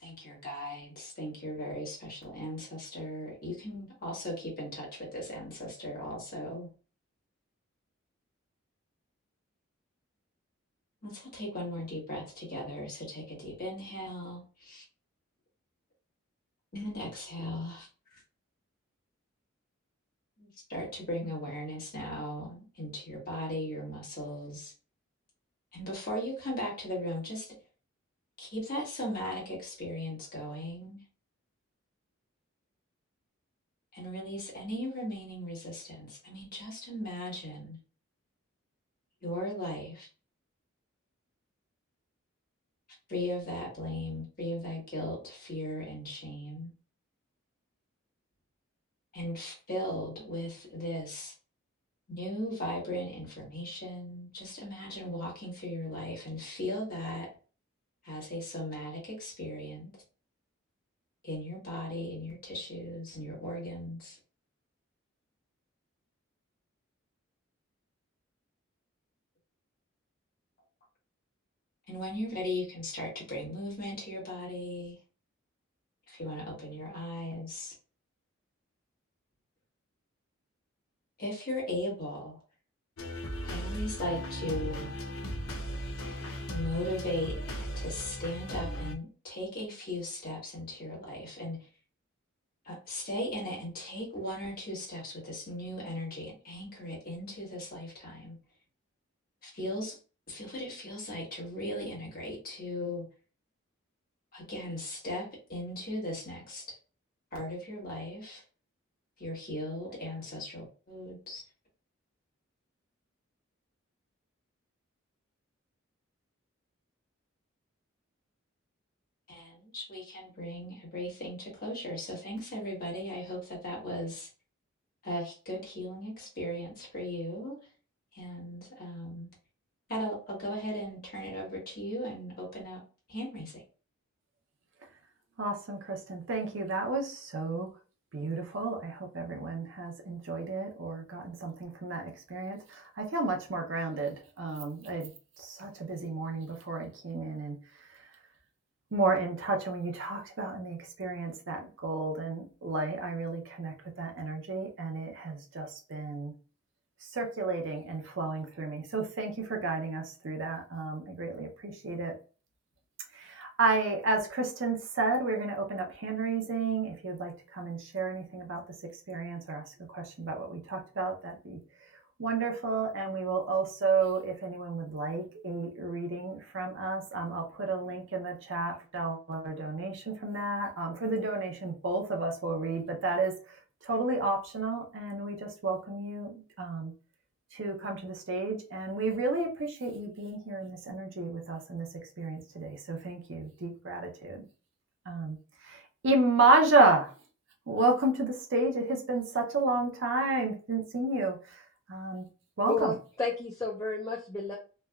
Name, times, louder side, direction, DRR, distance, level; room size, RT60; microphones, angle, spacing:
voice 1, 0.0-6.7 11.0-14.8 16.7-18.2 20.4-24.7 25.7-27.5 28.4-31.0 33.9-37.8 39.2-40.1 43.1-46.7 49.1-51.3 52.1-57.3 58.0-59.9 61.2-64.2 71.9-75.0 76.1-77.7 81.2-82.4 83.4-84.9 86.5-91.6 92.6-98.4 99.4-100.0 100.3-103.0 104.3-106.8 107.3-108.4 109.2-111.4 119.3-124.3 125.0-127.6 128.1-129.3 129.9-132.8 133.1-133.6, left 1 dB, 45° left, -4 dB, 1.3 m, -38 dB
sound 1, 83.0-88.9, equal, 85° left, 0.6 m, -37 dB
voice 2, 135.4-137.7 138.1-145.1 145.4-148.2 148.9-156.3 157.0-162.1 163.1-186.9 187.5-194.5 195.1-197.1 197.7-202.3 202.6-202.9, right 3 dB, 60° right, 2 dB, 0.6 m, -31 dB
voice 3, 202.7-204.6, left 2 dB, 15° left, -1 dB, 0.3 m, -32 dB
3.2 x 2.2 x 2.2 m, 0.35 s
head